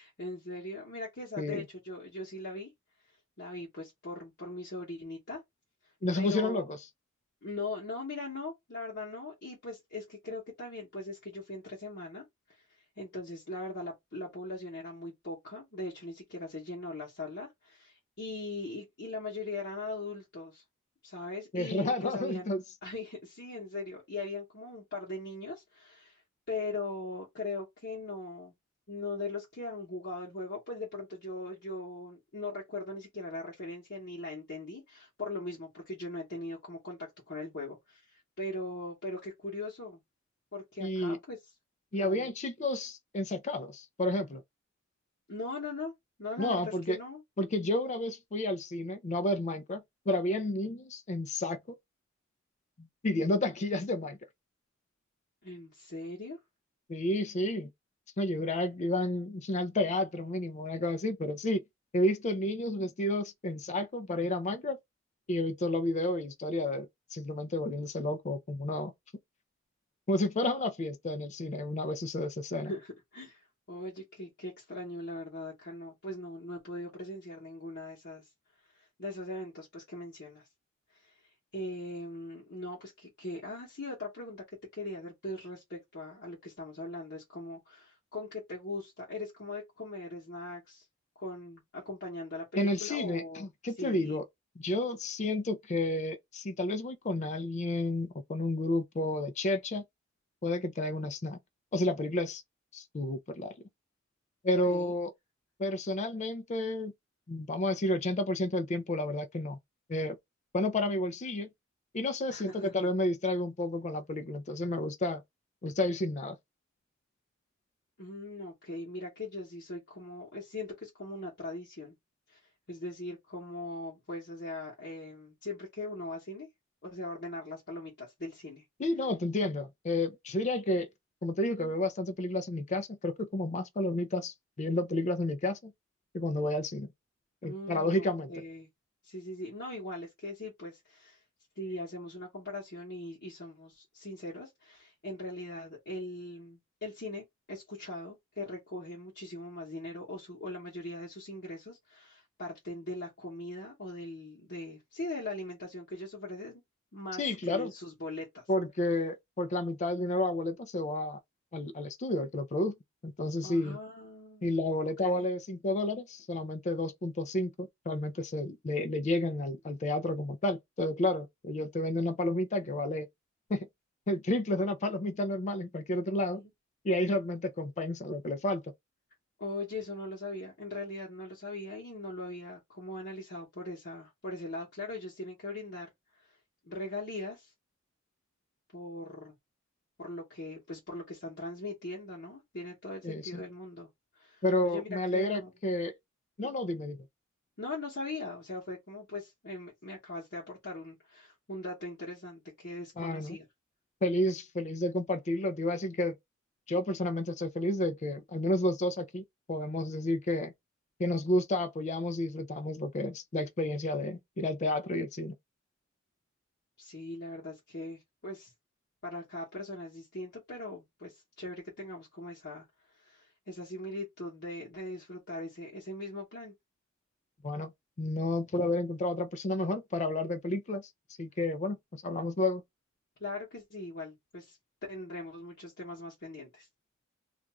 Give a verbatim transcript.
¿En serio? Mira que esa, de Sí. hecho, yo, yo sí la vi, la vi pues por, por mi sobrinita, No se pusieron pero locos. no, no, mira, no, la verdad no, y pues es que creo que también, pues es que yo fui entre semana, entonces la verdad la, la población era muy poca, de hecho ni siquiera se llenó la sala, y, y, y la mayoría eran adultos, ¿sabes? Es Y raro, pues habían, adultos. sí, en serio, y habían como un par de niños, pero creo que no, no de los que han jugado el juego, pues de pronto yo, yo no recuerdo ni siquiera la referencia ni la entendí por lo mismo, porque yo no he tenido como contacto con el juego. Pero, pero qué curioso, porque acá Y, pues y habían no, chicos ensacados, por ejemplo. no, no, no, no, la No, verdad es que porque, no. porque yo una vez fui al cine, no a ver Minecraft, pero habían niños en saco pidiendo taquillas de Minecraft. ¿En serio? Sí, sí. No, yo juraba que iban al teatro mínimo, una cosa así, pero sí, he visto niños vestidos en saco para ir a Minecraft y he visto los videos e historias de simplemente volviéndose loco, como una, como si fuera una fiesta en el cine. Una vez sucede esa escena. Oye, qué, qué extraño, la verdad, acá no, pues no, no he podido presenciar ninguna de esas, de esos eventos pues que mencionas. Em, no, pues que, que, ah, sí, otra pregunta que te quería hacer, pues respecto a, a lo que estamos hablando, es como, ¿con qué te gusta? ¿Eres como de comer snacks con, acompañando a la En el película cine, o ¿qué te sí? digo? Yo siento que si tal vez voy con alguien o con un grupo de chercha, puede que traiga una snack. O si la película es súper larga. Ok, Pero personalmente, vamos a decir ochenta por ciento del tiempo, la verdad que no. Eh, bueno, para mi bolsillo. Y no sé, siento que tal vez me distraigo un poco con la película. Entonces me gusta, me gusta ir sin nada. mm, ok, mira que yo sí soy como, eh, siento que es como una tradición. Es decir, como, pues, o sea, em, siempre que uno va a cine, o sea, ordenar las palomitas del cine. Y no, te entiendo. Eh, yo diría que, como te digo, que veo bastantes películas en mi casa. Creo que como más palomitas viendo películas en mi casa que cuando voy al cine. Eh, Mm, ok. paradójicamente. Sí, sí, sí. No, igual es que sí, pues si hacemos una comparación y, y somos sinceros, en realidad el, el cine he escuchado que recoge muchísimo más dinero o, su, o la mayoría de sus ingresos parten de la comida o del, de, sí, de la alimentación que ellos ofrecen Sí, más que de claro, sus boletas. porque, porque la mitad del dinero de la boleta se va al, al estudio, al que lo produjo. Entonces, sí. Ajá, Y la ok. boleta vale cinco dólares, solamente dos punto cinco realmente se le, le llegan al, al teatro como tal. Entonces, claro, ellos te venden una palomita que vale el triple de una palomita normal en cualquier otro lado, y ahí realmente compensa lo que le falta. Oye, eso no lo sabía, en realidad no lo sabía y no lo había como analizado por esa, por ese lado. Claro, ellos tienen que brindar regalías por, por lo que, pues por lo que están transmitiendo, ¿no? Tiene todo el Eh, sentido sí. del mundo. Oye, Pero mira me que alegra no, que... No, no, dime, dime. no, no sabía, o sea, fue como pues eh, me, me acabas de aportar un, un dato interesante que Ah, no. desconocía. Feliz, feliz de compartirlo. Te iba a decir que yo personalmente estoy feliz de que al menos los dos aquí podemos decir que, que nos gusta, apoyamos y disfrutamos lo que es la experiencia de ir al teatro y el cine. Sí, la verdad es que pues para cada persona es distinto, pero pues chévere que tengamos como esa, esa similitud de, de disfrutar ese, ese mismo plan. Bueno, no puedo haber encontrado otra persona mejor para hablar de películas, así que bueno, nos hablamos luego. Claro que sí, igual, pues tendremos muchos temas más pendientes.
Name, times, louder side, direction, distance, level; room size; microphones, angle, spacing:
voice 1, 0.0-2.7 3.4-5.4 6.1-6.6 7.4-12.2 12.5-12.6 13.0-20.6 21.0-22.5 22.8-26.2 26.5-28.5 28.9-40.0 40.5-41.4 41.9-42.3 45.3-45.9 46.2-47.2 55.4-56.4 72.6-78.3 78.7-80.5 81.0-81.1 81.5-84.4 84.7-90.8 91.2-93.4 93.8-94.2 104.7-104.9 112.3-112.9 118.0-121.9 122.3-122.4 122.7-126.5 126.8-128.6 137.4-138.7 139.0-141.2 141.6-156.6 156.9-158.4 163.4-164.4 165.0-165.3 176.3-176.5 179.4-185.9 186.2-186.4 186.6-187.5 188.7-189.3 190.0-193.9 194.1-195.5 197.6-203.4 216.8-218.5 219.0-222.6 222.9-226.5 233.2-234.6 234.9-236.7, left 2 dB, 55° left, 1.0 m, -40 dB
voice 2, 6.0-6.8 21.5-22.6 40.8-41.2 41.9-44.4 46.4-47.0 47.4-51.8 52.8-54.2 56.9-57.7 58.2-61.6 61.9-64.8 65.3-68.9 70.1-72.7 92.6-94.2 94.6-99.8 100.4-101.4 101.7-102.4 102.7-103.5 104.4-105.1 105.6-106.9 107.3-109.6 109.9-110.2 110.5-111.5 111.9-115.2 115.6-116.4 128.8-130.9 131.2-135.7 136.1-136.9 137.4-138.3 157.2-157.7 158.5-161.2 161.5-162.7 163.0-163.8 164.4-173.1 173.5-173.7 174.1-176.4 176.8-178.6 193.0-193.4 194.4-195.9 196.4-197.0 203.0-203.4 204.0-206.2 206.7-210.5 211.0-215.4 227.4-227.7 228.0-230.9 231.2-232.6, left 1 dB, 35° left, 0.4 m, -31 dB
2.5 x 2.3 x 2.9 m
head